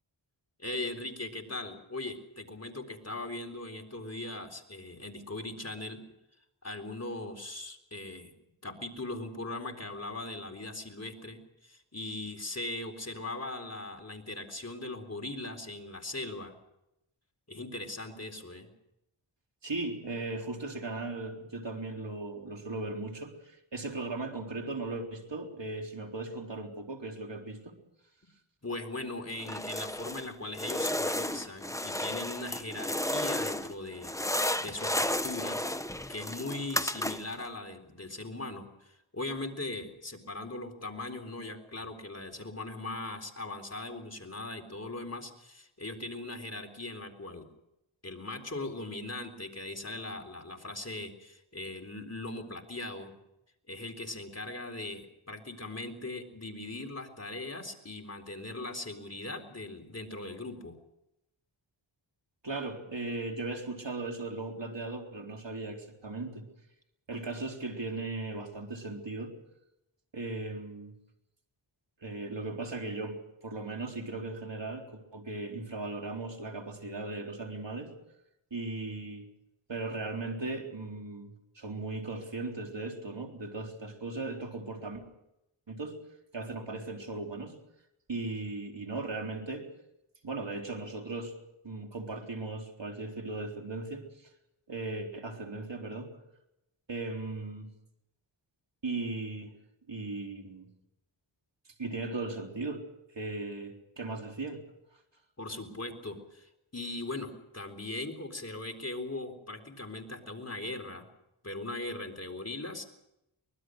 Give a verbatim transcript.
Hey Enrique, ¿qué tal? Oye, te comento que estaba viendo en estos días eh, en Discovery Channel algunos eh, capítulos de un programa que hablaba de la vida silvestre y se observaba la, la interacción de los gorilas en la selva. Es interesante eso, ¿eh? Sí, eh, justo ese canal yo también lo, lo suelo ver mucho. Ese programa en concreto no lo he visto. Eh, si me puedes contar un poco qué es lo que has visto. Pues bueno, en, en la forma en la cual ellos se organizan y tienen una jerarquía dentro de, de su estructura que es muy similar a la de- del ser humano. Obviamente, separando los tamaños, no, ya claro que la del ser humano es más avanzada, evolucionada y todo lo demás. Ellos tienen una jerarquía en la cual el macho dominante, que ahí sale la, la- la frase eh, lomo plateado, es el que se encarga de prácticamente dividir las tareas y mantener la seguridad del- dentro del grupo. Claro, eh, yo había escuchado eso del lobo plateado, pero no sabía exactamente. El caso es que tiene bastante sentido. Eh, eh, lo que pasa que yo, por lo menos, y creo que en general, como que infravaloramos la capacidad de los animales, y, pero realmente mm, son muy conscientes de esto, ¿no? De todas estas cosas, de estos comportamientos que a veces nos parecen solo humanos y, y no, realmente, bueno, de hecho nosotros mm, compartimos, por así decirlo, descendencia, eh, ascendencia, perdón, em, y, y, y tiene todo el sentido. Eh, ¿qué más decían? Por supuesto. Y bueno, también observé que hubo prácticamente hasta una guerra, pero una guerra entre gorilas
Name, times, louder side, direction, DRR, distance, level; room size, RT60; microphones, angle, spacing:
voice 1, 0.6-6.0 6.6-8.3 8.6-16.6 17.5-18.7 28.6-34.1 34.6-35.6 36.1-47.5 48.0-53.2 53.7-60.7 105.4-111.1 111.4-112.8, left 2 dB, 30° left, 4 dB, 3.9 m, -39 dB
voice 2, 19.6-27.7 62.4-66.4 67.1-69.3 70.1-70.9 72.0-77.9 78.5-79.3 79.7-85.0 85.7-86.0 86.3-87.5 88.1-89.7 90.2-91.3 91.6-94.0 94.7-96.1 96.9-97.7 98.8-99.5 99.9-100.7 101.8-102.8 103.1-104.6, right 3 dB, 60° right, 2 dB, 3.9 m, -37 dB
sound 1, 29.4-30.3 30.5-33.7 34.0-37.4, left 1 dB, 5° left, 1.0 m, -33 dB
24.5 x 20.0 x 6.5 m, 0.86 s
cardioid pair, 50°, 49 cm